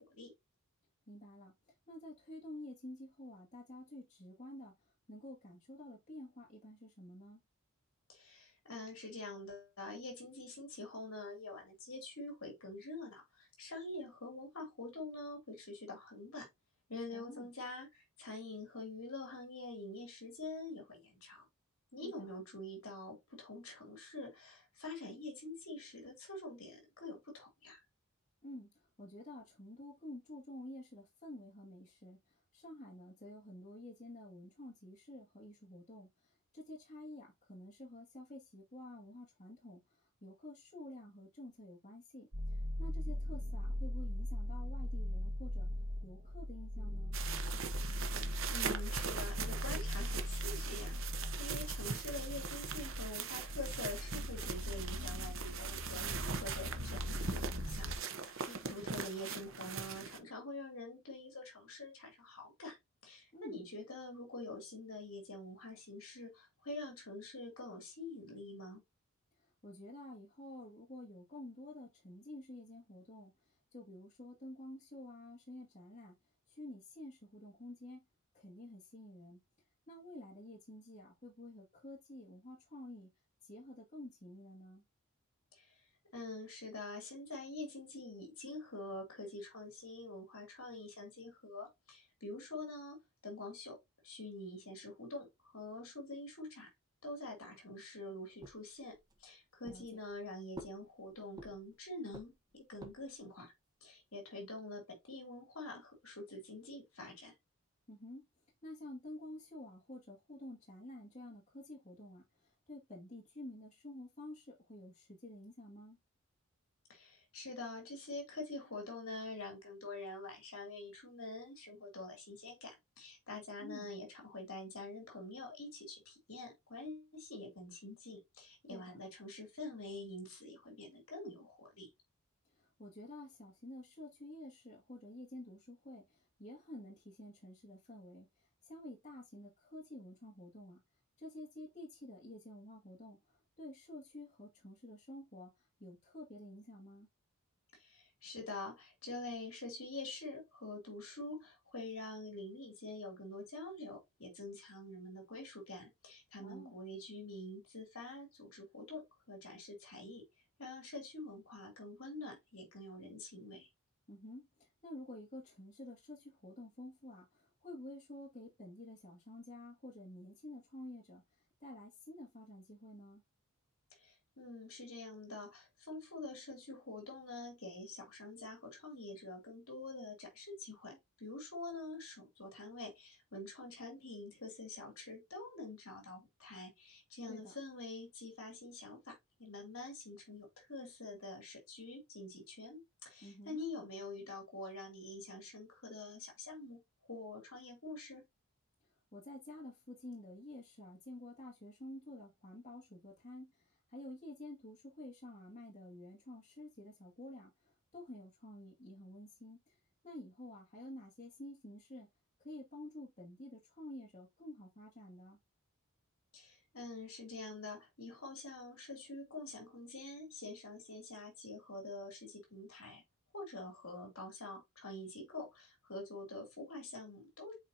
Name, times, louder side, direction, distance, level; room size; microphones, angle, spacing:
voice 1, 1.1-1.5 1.9-7.4 17.1-17.5 22.0-22.3 28.4-42.3 42.8-45.7 46.0-47.2 58.4-58.7 63.3-63.6 69.6-76.1 76.5-78.0 78.3-79.4 79.9-83.1 83.4-84.8 99.6-100.0 107.9-108.2 108.6-116.0 123.6-123.9 128.7-129.0 132.5-140.8 141.2-147.1 156.4-156.8 164.1-171.2 171.6-173.2 187.3-187.5 193.2-193.6 199.1-209.6 210.0-212.1 212.4-215.4, left 1 dB, 30° left, 2.2 m, -51 dB
voice 2, 8.1-16.5 16.9-21.4 21.9-27.8 48.0-51.0 51.4-57.9 58.3-62.8 63.0-68.8 85.5-85.8 86.1-93.0 93.2-93.8 94.0-96.7 97.0-103.5 103.8-107.3 116.9-131.9 147.7-160.2 160.6-163.7 174.0-196.8 197.1-198.2 216.3-223.0 223.3-227.5, left 2 dB, 65° left, 2.9 m, -46 dB
sound 1, 42.3-58.0, left 1 dB, 85° right, 1.7 m, -40 dB
sound 2, 47.1-60.2, right 6 dB, 60° right, 0.8 m, -41 dB
sound 3, 98.4-99.2 99.7-100.2 100.5-101.8 102.1-103.2, equal, 15° right, 1.1 m, -52 dB
7.9 x 4.3 x 2.8 m
head